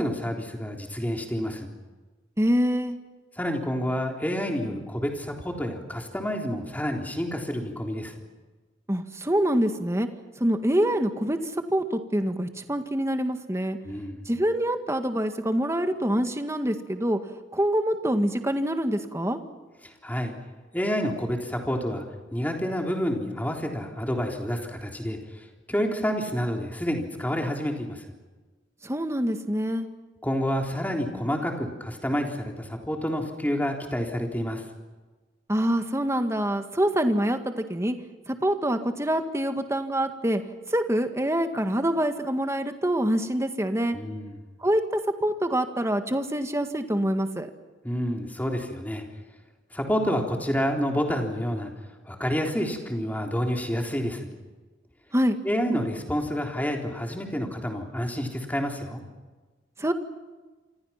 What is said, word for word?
のサービスが実現しています。えー、さらに今後は エーアイ による個別サポートやカスタマイズもさらに進化する見込みです。あ、そうなんですね。その エーアイ の個別サポートっていうのが一番気になりますね。うん、自分に合ったアドバイスがもらえると安心なんですけど、今後もっと身近になるんですか？はい。エーアイ の個別サポートは苦手な部分に合わせたアドバイスを出す形で、教育サービスなどですでに使われ始めています。そうなんですね。今後はさらに細かくカスタマイズされたサポートの普及が期待されています。ああ、そうなんだ。操作に迷った時にサポートはこちらっていうボタンがあって、すぐ エーアイ からアドバイスがもらえると安心ですようね。ん、こういったサポートがあったら挑戦しやすいと思います。うん、そうですよね。サポートはこちらのボタンのような分かりやすい仕組みは導入しやすいです。はい。エーアイ のレスポンスが早いと初めての方も安心して使えますよ。そ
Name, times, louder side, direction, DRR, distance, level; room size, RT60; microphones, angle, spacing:
voice 1, 0.0-1.7 3.4-8.1 13.9-14.3 19.8-20.3 20.7-22.0 22.3-28.0 30.2-34.6 43.9-44.4 47.8-49.0 49.7-51.7 52.1-54.3 55.4-59.0, equal, 10° left, 2 dB, 3.7 m, -29 dB
voice 2, 2.4-3.0 8.9-10.1 10.4-11.4 11.7-13.8 14.3-17.2 17.5-19.4 28.8-29.9 35.5-38.0 38.3-40.4 40.7-44.0 44.6-47.5 55.1-55.4 59.8-59.9, equal, 15° right, 7 dB, 1.8 m, -25 dB
28.5 x 26.5 x 5.9 m, 1.3 s
head